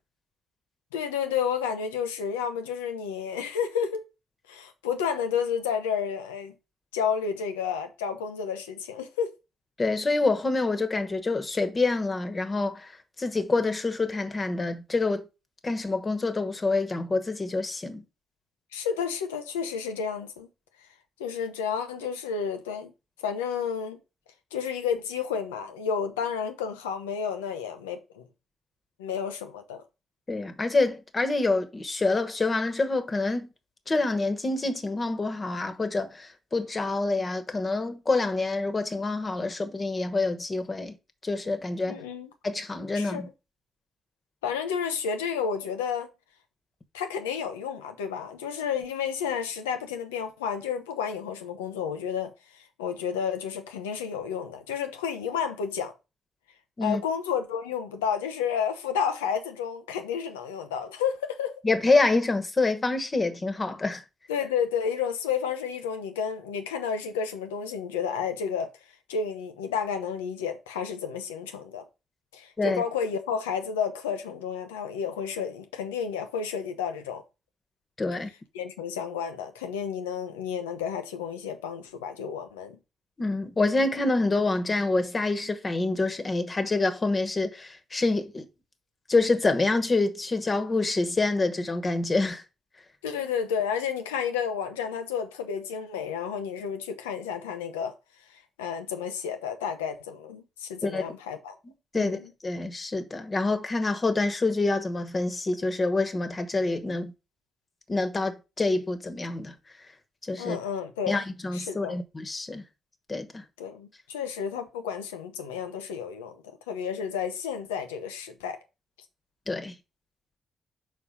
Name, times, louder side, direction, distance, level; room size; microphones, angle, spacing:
voice 1, 0.9-4.0 4.5-6.5 6.9-9.3 18.7-20.5 21.2-22.9 23.2-24.0 24.5-28.3 29.0-29.8 41.9-42.3 42.9-43.2 44.4-46.1 46.9-55.9 56.8-61.5 64.3-68.7 69.1-71.8 72.3-77.2 78.5-82.8 93.0-97.9 98.3-101.6 102.0-102.3 110.4-111.2 111.5-112.0 113.6-118.6, left 7 dB, 90° left, 0.7 m, -31 dB
voice 2, 9.8-15.3 15.6-18.0 30.3-33.5 33.9-41.0 41.2-42.0 42.4-43.3 56.8-57.0 61.6-64.0 72.6-72.8 78.0-78.3 83.2-88.5 89.1-92.4 100.8-101.0 101.9-107.1 107.9-109.9 110.2-110.6 111.1-112.6 113.1-113.4 119.5-119.8, left 3 dB, 35° left, 1.2 m, -27 dB
5.1 x 4.1 x 5.4 m
hypercardioid pair, 45°, 0 cm